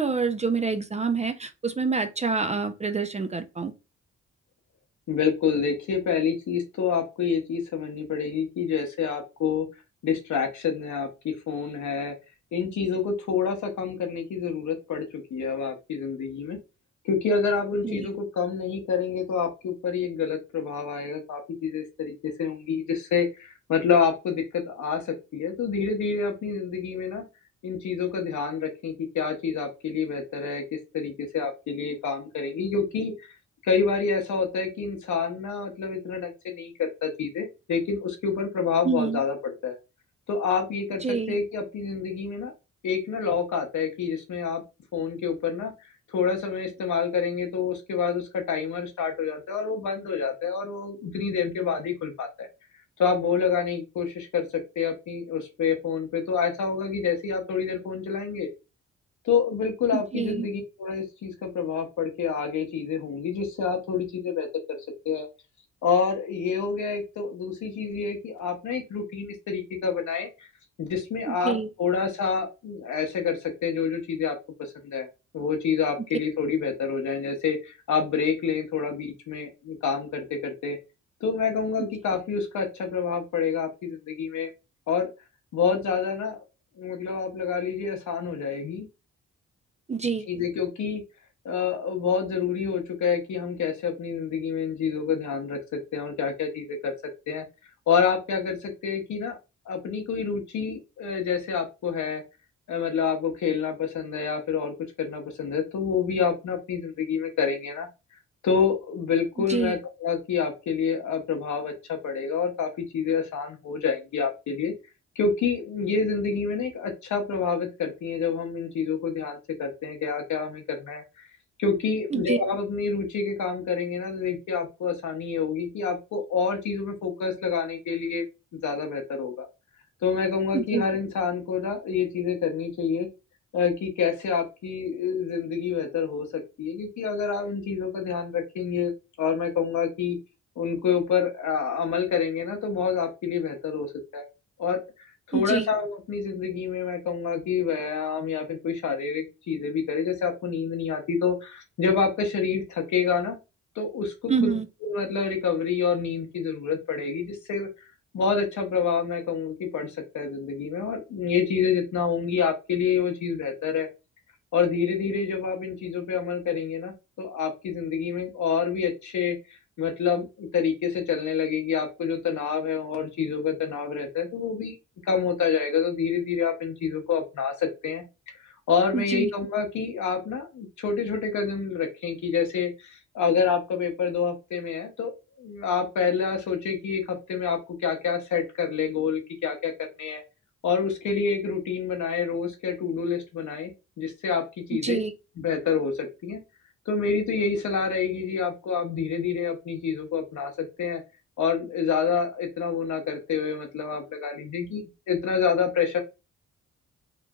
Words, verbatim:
और जो मेरा एग्ज़ाम है उसमें मैं अच्छा अ, प्रदर्शन कर पाऊँ। बिल्कुल, देखिए पहली चीज़ तो आपको ये चीज़ समझनी पड़ेगी कि जैसे आपको डिस्ट्रैक्शन है, आपकी फ़ोन है, इन चीज़ों को थोड़ा-सा कम करने की ज़रूरत पड़ चुकी है अब आपकी ज़िंदगी में। क्योंकि अगर आप उन चीज़ों जी। को कम नहीं करेंगे तो आपके ऊपर ही एक गलत प्रभाव आएगा, काफ़ी चीज़ें इस तरीके से होंगी जिससे मतलब आपको दिक्कत आ सकती है। तो धीरे-धीरे अपनी ज़िंदगी में ना इन चीज़ों का ध्यान रखें कि क्या चीज़ आपके लिए बेहतर है, किस तरीके से आपके लिए काम करेंगी क्योंकि कई बारी ऐसा होता है कि इंसान ना मतलब इतना ढंग से नहीं करता चीज़ें, लेकिन उसके ऊपर प्रभाव बहुत हुँ। ज़्यादा पड़ता है। तो आप ये कर सकते जी। हैं कि अपनी ज़िंदगी में ना एक ना लॉक आता है कि जिसमें आप फ़ोन के ऊपर ना थोड़ा समय इस्तेमाल करेंगे तो उसके बाद उसका टाइमर स्टार्ट हो जाता है और वो बंद हो जाता है और वो उतनी देर के बाद ही खुल पाता है। तो आप वो लगाने की कोशिश कर सकते हैं अपनी उस पे फ़ोन पे, तो ऐसा होगा कि जैसे ही आप थोड़ी देर फ़ोन चलाएँगे तो बिल्कुल आपकी जी। ज़िंदगी में थोड़ा इस चीज़ का प्रभाव पड़ के आगे चीज़ें होंगी, जिससे आप थोड़ी चीज़ें बेहतर कर सकते हैं। और ये हो गया एक तो दूसरी चीज़ ये है कि आप ना एक रूटीन इस तरीके का बनाएँ, जिसमें आप जी। थोड़ा-सा उम, ऐसे कर सकते हैं जो-जो चीज़ें आपको पसंद है, वो चीज़ आपके जी। लिए थोड़ी बेहतर हो जाएँ। जैसे आप ब्रेक लें थोड़ा बीच में काम करते-करते, तो मैं कहूँगा कि जी। काफ़ी उसका अच्छा प्रभाव पड़ेगा आपकी ज़िंदगी में और बहुत ज़्यादा ना मतलब आप लगा लीजिए आसान हो जाएगी जी। चीज़ें क्योंकि अ, बहुत ज़रूरी हो चुका है कि हम कैसे अपनी ज़िंदगी में इन चीज़ों का ध्यान रख सकते हैं और क्या-क्या चीज़ें कर सकते हैं। और आप क्या कर सकते हैं कि ना अपनी कोई रुचि अ, जैसे आपको है अ, मतलब आपको खेलना पसंद है या फिर और कुछ करना पसंद है, तो वो भी आप ना अपनी ज़िंदगी में करेंगे ना, तो बिल्कुल मैं जी। कहूँगा कि आपके लिए अ, प्रभाव अच्छा पड़ेगा और काफ़ी चीज़ें आसान हो जाएँगी आपके लिए। क्योंकि ये ज़िंदगी में ना एक अच्छा प्रभावित करती हैं जब हम इन चीज़ों को ध्यान से करते हैं, क्या-क्या हमें करना है। क्योंकि जी। जब आप अपनी रुचि के काम करेंगे ना, तो देखिए आपको आसानी ये होगी कि आपको और चीज़ों में फ़ोकस लगाने के लिए ज़्यादा बेहतर होगा। तो मैं कहूँगा कि जी। हर इंसान को ना ये चीज़ें करनी चाहिए अ, कि कैसे आपकी अ, ज़िंदगी बेहतर हो सकती है क्योंकि अगर आप इन चीज़ों का ध्यान रखेंगे और मैं कहूँगा कि उनके ऊपर अ, अमल करेंगे ना, तो बहुत आपके लिए बेहतर हो सकता है। और जी। थोड़ा-सा आप अपनी ज़िंदगी में मैं कहूँगा कि व्यायाम या फिर कोई शारीरिक चीज़ें भी करें, जैसे आपको नींद नहीं आती तो जब आपका शरीर थकेगा ना, तो उसको हुँ, खुद हुँ। मतलब रिकवरी और नींद की ज़रूरत पड़ेगी, जिससे बहुत अच्छा प्रभाव मैं कहूँगा कि पड़ सकता है ज़िंदगी में और ये चीज़ें जितना होंगी आपके लिए वो चीज़ बेहतर है और धीरे-धीरे जब आप इन चीज़ों पे अमल करेंगे ना, तो आपकी ज़िंदगी में और भी अच्छे मतलब तरीके से चलने लगेगी। आपको जो तनाव है और चीज़ों का तनाव रहता है, तो वो भी कम होता जाएगा। तो धीरे-धीरे आप इन चीज़ों को अपना सकते हैं और मैं यही जी। कहूँगा कि आप ना छोटे-छोटे कदम रखें कि जैसे अगर आपका पेपर दो हफ्ते में है, तो आप पहला सोचें कि एक हफ्ते में आपको क्या-क्या सेट कर लें गोल कि क्या-क्या करने हैं और उसके लिए एक रूटीन बनाएँ, रोज़ का टू डू लिस्ट बनाएँ, जिससे आपकी चीज़ें जी। बेहतर हो सकती हैं। तो मेरी तो यही सलाह रहेगी जी आपको, आप धीरे-धीरे अपनी चीज़ों को अपना सकते हैं और ज़्यादा इतना वो ना करते हुए मतलब आप लगा लीजिए कि इतना ज़्यादा प्रेशर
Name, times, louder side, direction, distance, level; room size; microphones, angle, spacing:
voice 1, 0.0-3.7 17.8-18.1 38.8-39.2 41.0-41.4 59.9-60.5 71.3-71.7 89.9-90.3 109.5-109.8 122.1-122.4 130.5-130.9 145.3-145.7 154.3-154.7 178.9-179.3 194.8-195.1, right 5 dB, 25° right, 0.4 m, -27 dB
voice 2, 5.1-9.7 10.0-12.1 12.5-16.6 17.0-27.2 27.6-33.3 33.6-39.4 39.6-39.8 40.3-42.5 42.8-44.6 44.9-45.7 46.1-52.5 53.0-58.5 59.2-64.8 65.0-65.3 65.8-70.5 70.8-74.4 74.8-75.1 75.3-80.8 81.2-84.5 84.9-85.1 85.5-86.4 86.8-88.9 90.3-91.0 91.4-96.9 97.3-97.4 97.9-99.4 99.7-102.2 102.7-107.9 108.4-114.7 115.2-121.3 121.6-128.2 128.5-129.5 130.0-133.1 133.5-138.9 139.2-140.2 140.6-144.2 144.6-153.4 153.8-157.7 158.1-163.9 164.5-174.8 175.0-178.0 178.4-185.1 185.4-189.7 190.0-190.2 190.6-193.7 194.0-195.0 195.4-196.4 196.9-201.0 201.4-206.0, left 6 dB, 70° left, 0.8 m, -27 dB
3.0 x 2.4 x 2.2 m
supercardioid pair, 55°, 31 cm